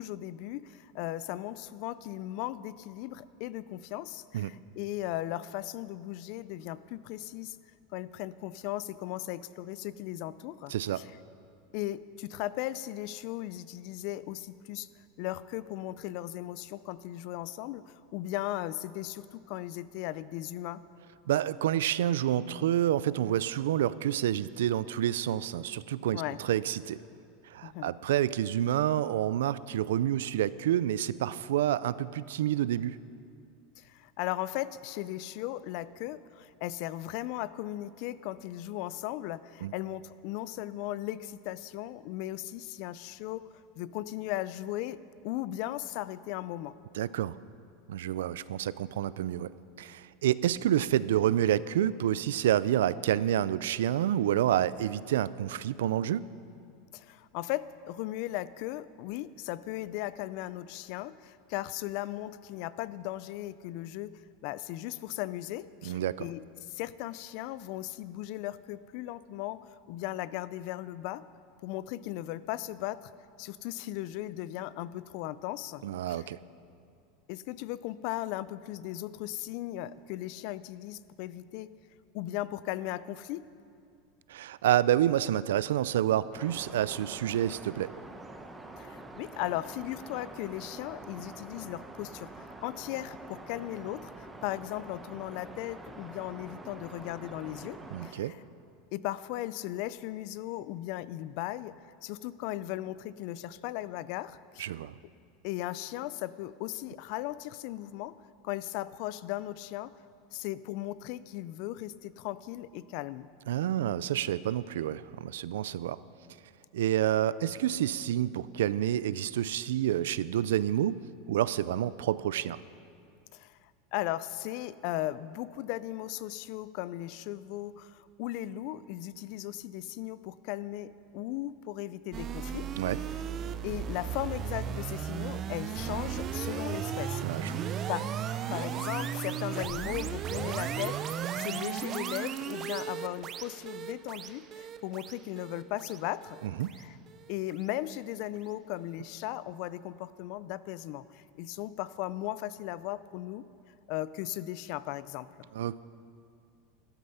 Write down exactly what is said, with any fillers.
au début, euh, ça montre souvent qu'ils manquent d'équilibre et de confiance Mmh. et euh, leur façon de bouger devient plus précise quand ils prennent confiance et commencent à explorer ceux qui les entourent. C'est ça. Et tu te rappelles si les chiots, ils utilisaient aussi plus leur queue pour montrer leurs émotions quand ils jouaient ensemble, ou bien euh, c'était surtout quand ils étaient avec des humains? Bah, quand les chiens jouent entre eux, en fait, on voit souvent leur queue s'agiter dans tous les sens, hein, surtout quand ils sont Ouais. très excités. Mhm. Après, avec les humains, on remarque qu'ils remuent aussi la queue, mais c'est parfois un peu plus timide au début. Alors en fait, chez les chiots, la queue, elle sert vraiment à communiquer quand ils jouent ensemble. Mm. Elle montre non seulement l'excitation, mais aussi si un chiot veut continuer à jouer ou bien s'arrêter un moment. D'accord, je vois, ouais, je commence à comprendre un peu mieux, ouais. Et est-ce que le fait de remuer la queue peut aussi servir à calmer un autre chien ou alors à éviter un conflit pendant le jeu? En fait, remuer la queue, oui, ça peut aider à calmer un autre chien, car cela montre qu'il n'y a pas de danger et que le jeu, bah, c'est juste pour s'amuser. D'accord. Et certains chiens vont aussi bouger leur queue plus lentement ou bien la garder vers le bas pour montrer qu'ils ne veulent pas se battre, surtout si le jeu il devient un peu trop intense. Ah, ok. Est-ce que tu veux qu'on parle un peu plus des autres signes que les chiens utilisent pour éviter ou bien pour calmer un conflit? Ah bah oui, moi ça m'intéresserait d'en savoir plus à ce sujet, s'il te plaît. Oui, alors figure-toi que les chiens, ils utilisent leur posture entière pour calmer l'autre, par exemple en tournant la tête ou bien en évitant de regarder dans les yeux. Ok. Et parfois, ils se lèchent le museau ou bien ils bâillent, surtout quand ils veulent montrer qu'ils ne cherchent pas la bagarre. Je vois. Et un chien, ça peut aussi ralentir ses mouvements quand il s'approche d'un autre chien. C'est pour montrer qu'il veut rester tranquille et calme. Ah, ça je savais pas non plus, ouais. Ah bah, c'est bon à savoir. Et euh, est-ce que ces signes pour calmer existent aussi euh, chez d'autres animaux ou alors c'est vraiment propre aux chiens? Alors, c'est euh, beaucoup d'animaux sociaux comme les chevaux ou les loups, ils utilisent aussi des signaux pour calmer ou pour éviter des conflits. Ouais, Et la forme exacte de ces signaux, elle change selon l'espèce. ah, je vois. Par, par exemple, certains animaux vont tourner la tête, se lécher les lèvres ou bien avoir une posture détendue pour montrer qu'ils ne veulent pas se battre. Mhm. Et même chez des animaux comme les chats, on voit des comportements d'apaisement. Ils sont parfois moins faciles à voir pour nous euh, que ceux des chiens, par exemple. Ok.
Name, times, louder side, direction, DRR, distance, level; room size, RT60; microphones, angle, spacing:
voice 1, 0.0-7.6 7.9-11.1 11.7-14.9 15.2-20.8 26.1-26.4 27.6-27.9 33.8-43.4 43.8-45.0 45.2-46.8 56.9-69.6 69.9-71.3 71.6-73.1 73.4-76.3 77.3-81.7 82.1-83.5 88.8-98.4 98.9-101.7 102.0-104.7 105.4-108.2 108.4-109.9 110.3-113.3 123.3-123.6 123.9-132.7 133.6-137.5 137.9-138.1 138.5-141.0 141.3-146.4 146.8-147.0 147.3-153.5 153.9-155.3, left 15 dB, 60° left, 17 dB, 0.4 m, -37 dB
voice 2, 21.3-27.0 27.5-33.0 39.6-39.7 46.9-47.4 47.9-56.3 65.9-66.3 75.8-76.4 84.3-87.9 97.9-98.3 104.6-104.9 113.5-116.0 116.7-122.6 132.8-133.0 137.2-137.7 146.4-146.7 155.5-155.8, right 12 dB, 90° right, 18 dB, 0.4 m, -28 dB
sound 1, 86.3-98.1, right 2 dB, 10° right, 1.0 m, -46 dB
sound 2, 132.1-147.3, right 8 dB, 35° right, 0.6 m, -35 dB
13.0 x 12.5 x 5.6 m, 2.4 s
supercardioid pair, 120°, 0 cm